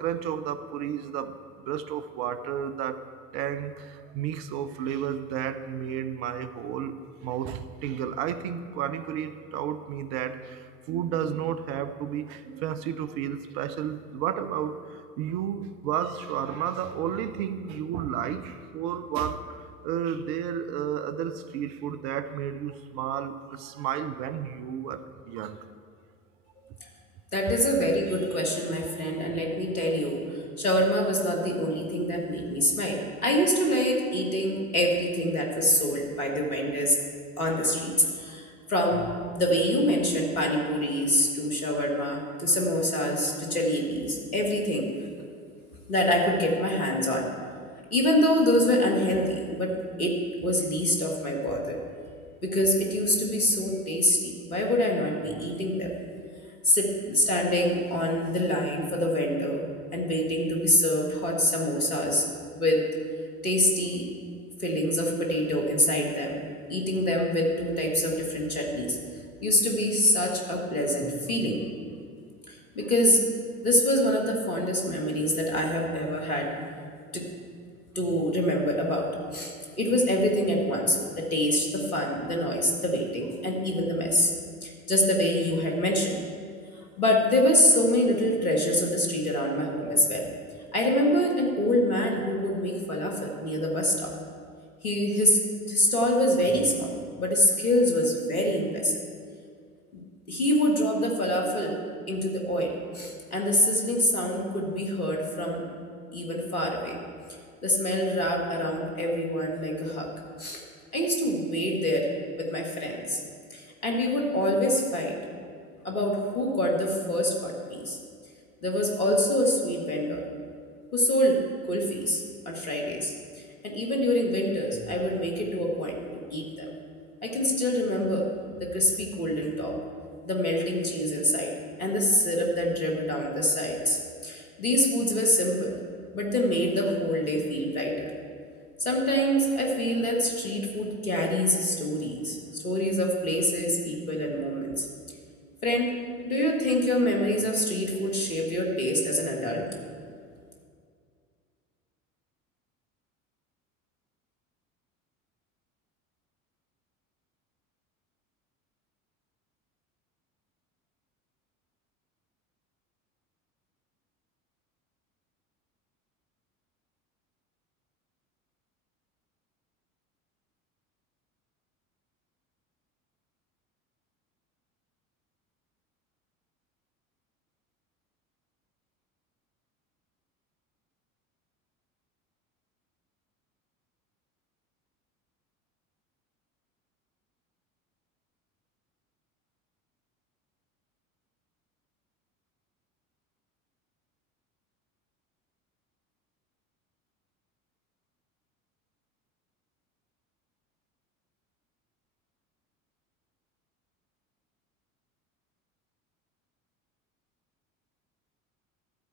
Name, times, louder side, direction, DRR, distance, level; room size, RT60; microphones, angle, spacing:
voice 1, 0.0-1.3 1.6-3.0 3.3-6.9 7.2-25.6, right 9 dB, 50° right, 11 dB, 0.6 m, -32 dB
voice 2, 27.3-37.0 37.4-44.9 45.9-47.3 47.9-51.8 52.4-55.9 56.6-62.2 62.5-63.0 63.4-64.1 64.6-66.4 66.7-69.0 69.4-71.6 72.5-73.3 73.6-76.5 77.1-77.3 77.9-84.3 84.6-86.2 86.7-90.3 90.7-94.1 94.8-98.9 99.9-101.8 102.1-105.6 106.1-107.0 107.6-110.1 110.4-110.6 110.9-113.2 113.5-115.2 115.8-118.0 118.6-120.2 120.9-126.0 126.3-126.7 127.2-128.3 128.6-129.8 130.2-131.5 131.8-135.8 136.1-138.2 138.8-142.4 142.6-144.9 145.6-149.7, equal, 85° left, 0 dB, 1.6 m, -26 dB
13.0 x 4.6 x 7.9 m, 2.2 s
figure-of-eight pair, 70°, 42 cm